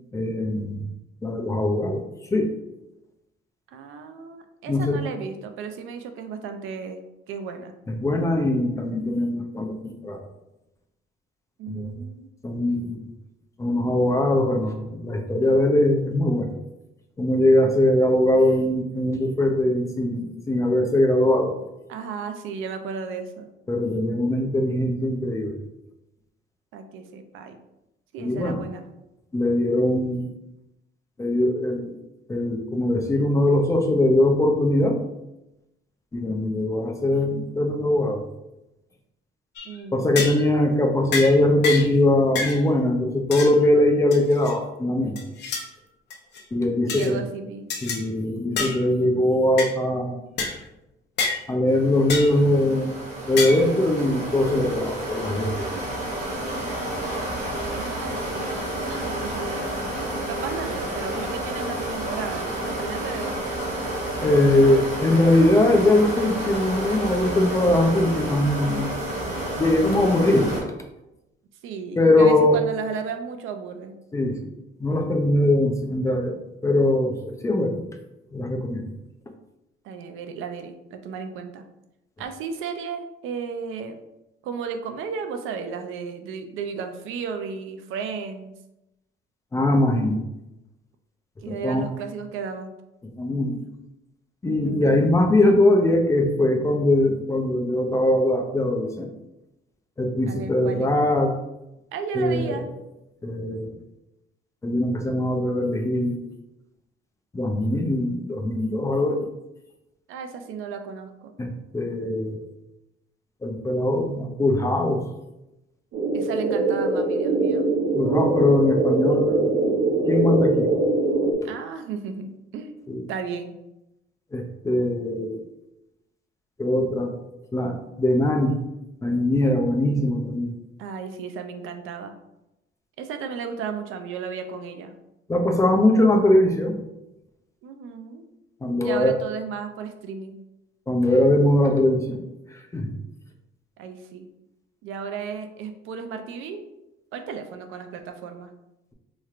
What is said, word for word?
eh, la de los abogados, sí. Ah, esa no, sé, no la he visto, pero sí me ha dicho que es bastante, que es buena. Es buena y también tiene unas partes temporadas. Mm. Son, son unos abogados, bueno, la historia de él es muy buena. Cómo llega a ser abogado en, en un bufete sin, sin haberse graduado. Ajá, sí, yo me acuerdo de eso. Pero tenía una inteligencia increíble. Para que sepa. Sí, esa bueno, era buena. Le dieron, le dio el, el, como decir, uno de los socios le dio oportunidad y bueno, llegó a ser un tremendo abogado. Mm. Pasa que tenía capacidad de retentiva muy buena, entonces todo lo que leía le quedaba en la mente. Y él dice que, y dice que llegó a, a, a leer los libros de, de derecho y todo se le quedaba. Eh, en realidad ya no sé si una de las temporadas últimas llegué como a aburrir. Sí, pero de vez en cuando las alargan mucho aburre. Sí, sí, no las terminé de ver, pero sí es bueno, las recomiendo. Está bien, la veré, a tomar en cuenta. Así series eh, como de comedia, vos sabés, las de, de, de Big Bang Theory, Friends. Ah, imagino. Que eran los clásicos que daban. Y, y hay más viejo todavía que fue cuando, cuando yo estaba de adolescente. El Príncipe del Rap. Ah, ya la veía. Eh, hay uno que se llamaba Beverly Hills dos mil, dos mil dos, algo así. Ah, esa sí no la conozco. Este, el pelado, Full House. Esa le encantaba a mami, Dios mío. Full House, pero en español, ¿quién manda aquí? Ah, sí. Está bien. Este, ¿qué otra? La de Nani, la niñera, buenísima también. Ay, sí, esa me encantaba. Esa también le gustaba mucho a mí, yo la veía con ella. La pasaba mucho en la televisión. Uh-huh. Y ahora era, todo es más por streaming. Cuando era de moda la televisión. Ay, sí. Y ahora es, es puro Smart T V o el teléfono con las plataformas.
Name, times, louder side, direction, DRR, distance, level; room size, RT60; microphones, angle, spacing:
voice 1, 0.1-0.8 1.2-2.5 4.7-5.0 7.9-10.3 11.7-11.9 12.4-13.0 13.6-16.5 17.2-21.6 23.7-25.6 28.2-28.6 29.3-30.3 31.2-32.0 32.3-35.0 36.1-38.2 39.9-45.2 46.5-47.2 47.8-50.2 51.5-53.0 53.3-55.7 64.2-69.0 69.6-70.6 72.0-72.6 74.1-74.4 74.8-76.4 76.6-77.8 78.3-78.9 89.5-90.2 91.5-91.8 93.2-93.6 94.4-99.1 100.0-101.3 102.1-102.6 103.2-103.7 104.6-106.2 107.3-109.3 111.4-112.4 113.4-115.0 117.9-119.6 120.1-120.7 122.9-123.0 124.3-125.4 126.6-127.1 127.5-128.6 129.0-130.5 135.3-136.8 138.6-139.1 140.9-142.2 142.5-142.9, left 1 dB, 15° left, 3 dB, 0.4 m, -21 dB
voice 2, 3.7-7.0 7.3-7.7 11.6-12.3 21.9-23.5 26.7-27.6 28.1-28.8 39.6-40.2 46.9-47.7 57.7-63.4 71.6-73.9 79.8-81.6 82.2-84.0 84.4-88.5 91.4-92.7 94.4-95.0 100.3-100.9 101.9-102.7 110.1-111.3 116.1-117.7 121.4-122.8 123.1-123.6 130.8-132.1 133.0-134.9 137.6-138.3 138.8-140.4 143.8-144.3 144.8-146.6 147.1-148.5, right 6 dB, 90° right, 7 dB, 0.5 m, -34 dB
sound 1, 39.6-39.7 40.2-40.5 41.1-41.3 41.6-41.9 42.4-42.6 43.3-43.6 44.1-44.5 45.2-45.7 46.1-46.4 46.9-47.1 47.7-48.0 48.6-48.8 49.6-49.7 50.4-50.6 51.2-51.4 52.1-52.4 53.4-53.7, left 4 dB, 60° left, 0.7 m, -27 dB
sound 2, 51.7-70.6, right 1 dB, 35° right, 1.3 m, -30 dB
sound 3, 115.9-121.3, right 3 dB, 70° right, 0.8 m, -22 dB
4.2 x 3.1 x 2.4 m, 0.91 s
cardioid pair, 140°, 20 cm